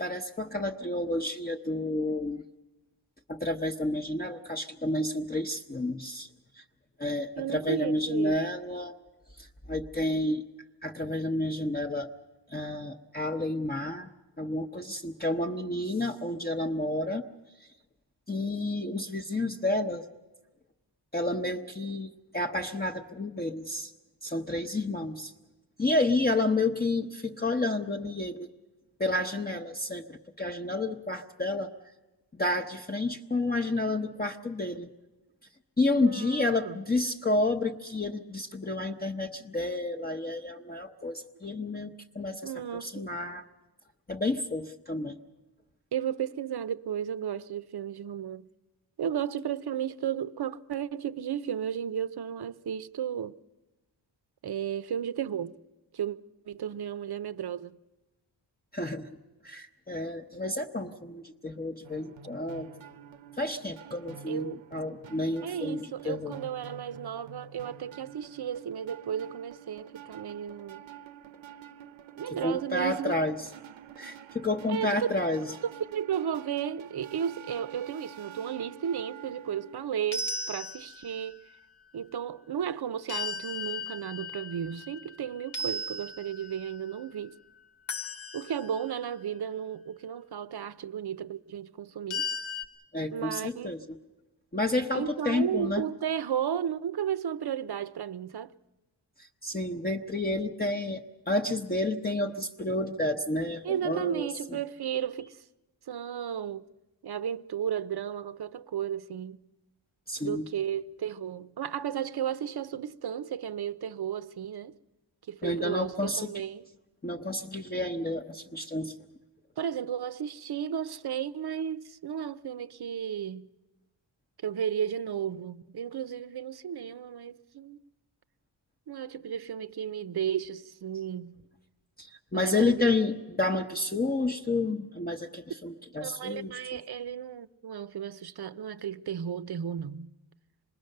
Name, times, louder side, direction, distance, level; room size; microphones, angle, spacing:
voice 1, 0.0-2.4 3.3-6.3 6.6-6.7 7.0-8.9 9.4-10.4 10.8-12.1 12.5-14.1 14.4-17.2 18.3-20.1 21.1-23.9 24.2-25.3 25.8-28.5 29.0-31.7 32.3-34.9 35.8-43.4 44.1-45.2 58.7-59.1 59.4-62.7 63.4-66.4 72.4-73.3 74.0-75.5 92.9-93.8 94.5-95.8 99.4-104.3 110.1-110.4 115.4-116.3 117.0-118.9 132.0-136.6, left 2 dB, 20° left, 0.8 m, -30 dB
voice 2, 7.4-8.4 36.0-36.8 42.4-43.1 45.9-48.5 49.0-53.3 54.4-55.6 55.9-56.2 56.4-57.8 64.3-64.6 65.4-70.9 72.2-73.2 74.7-75.1 75.6-81.4 81.9-87.4 88.3-92.3 93.1-93.7 94.9-98.5 103.6-105.4 105.9-106.7 107.0-109.4 110.2-114.7 115.3-116.6 119.6-123.5 124.4-127.8 128.9-131.4 132.3-132.9 136.0-140.1, right 9 dB, 55° right, 0.7 m, -34 dB
sound 1, 61.8-79.9, right 8 dB, 90° right, 0.8 m, -49 dB
sound 2, 80.1-81.3 83.1-85.1 85.5-86.8 87.9-88.9 92.1-92.6, left 3 dB, 80° left, 1.5 m, -36 dB
26.0 x 20.5 x 6.6 m
wide cardioid pair, 125°, 46 cm